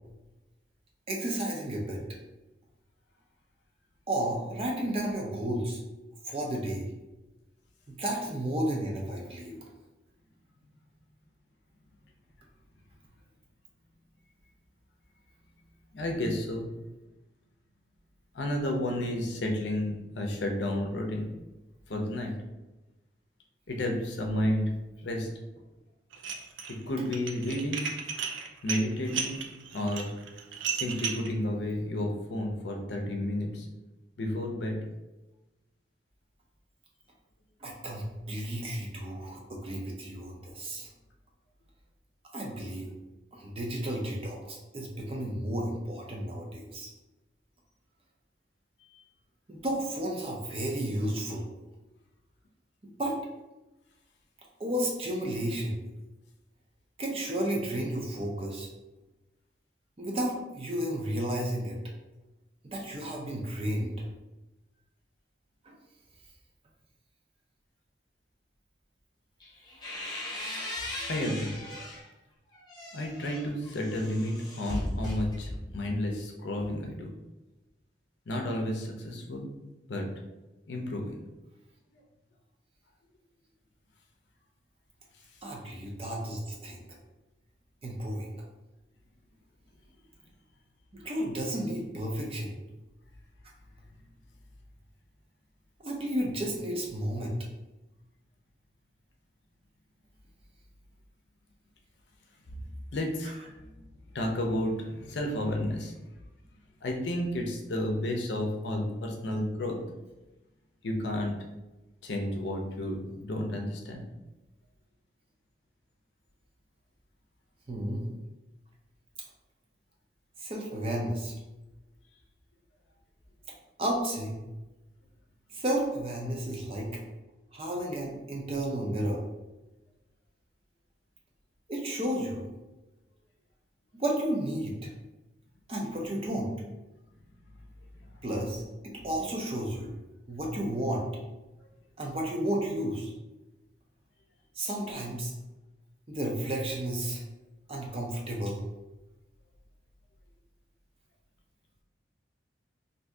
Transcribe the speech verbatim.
exercising a bit, or writing down your goals for the day. That's more than enough, I believe. I guess so. Another one is settling a shutdown routine for the night. It helps the mind rest. It could be reading, meditating, or simply putting away your phone for thirty minutes before bed. I completely do agree with you on this. I believe digital detox is becoming more important nowadays. Though phones are very useful, but overstimulation can surely drain your focus without you even realizing it that you have been drained. I agree. I try to set a limit on how much mindless scrolling I do. Not always successful, but improving. I believe that is the thing. Improving. Growth doesn't need perfection. I believe it just needs moment. Let's talk about self awareness. I think it's the base of all personal growth. You can't change what you don't understand. Hmm. Self awareness. I would say self awareness is like having an internal mirror. It shows you what you need and what you don't. Plus, it also shows you what you want and what you won't use. Sometimes the reflection is uncomfortable.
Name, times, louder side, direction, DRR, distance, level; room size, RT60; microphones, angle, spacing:
voice 1, 1.1-2.0 4.1-5.8 6.2-6.9 7.9-9.6 37.6-40.9 42.3-42.9 43.3-46.9 49.5-51.5 53.0-53.2 54.6-55.8 57.0-58.7 60.0-61.8 62.6-64.0 65.6-65.7 85.4-86.9 87.8-88.3 90.9-92.6 95.8-97.3 117.7-118.0 120.4-121.3 123.8-124.4 125.5-126.9 127.5-129.2 131.7-132.5 133.9-134.9 135.7-136.5 138.2-139.9 140.3-141.1 142.0-143.1 144.5-145.3 146.1-147.2 147.7-148.6, right 1 dB, 30° right, -2 dB, 0.6 m, -32 dB
voice 2, 15.9-16.7 18.3-21.2 21.9-22.3 23.7-24.7 25.0-25.3 26.9-27.9 28.6-29.4 29.7-30.1 30.7-33.7 34.2-34.8 48.8-49.0 71.1-71.6 72.9-77.1 78.3-79.5 79.9-80.1 80.7-81.2 102.9-103.3 104.1-105.9 106.8-109.8 110.8-111.3 112.0-114.0, left 1 dB, 75° left, 1 dB, 0.6 m, -31 dB
Dishes pots and pans, 26.1-26.7 27.1-31.3, right 6 dB, 90° right, 0.4 m, -34 dB
sound 1, 69.4-72.1 72.5-75.9, left 1 dB, 20° left, 0.7 m, -38 dB
2.7 x 2.7 x 3.4 m, 1.0 s
head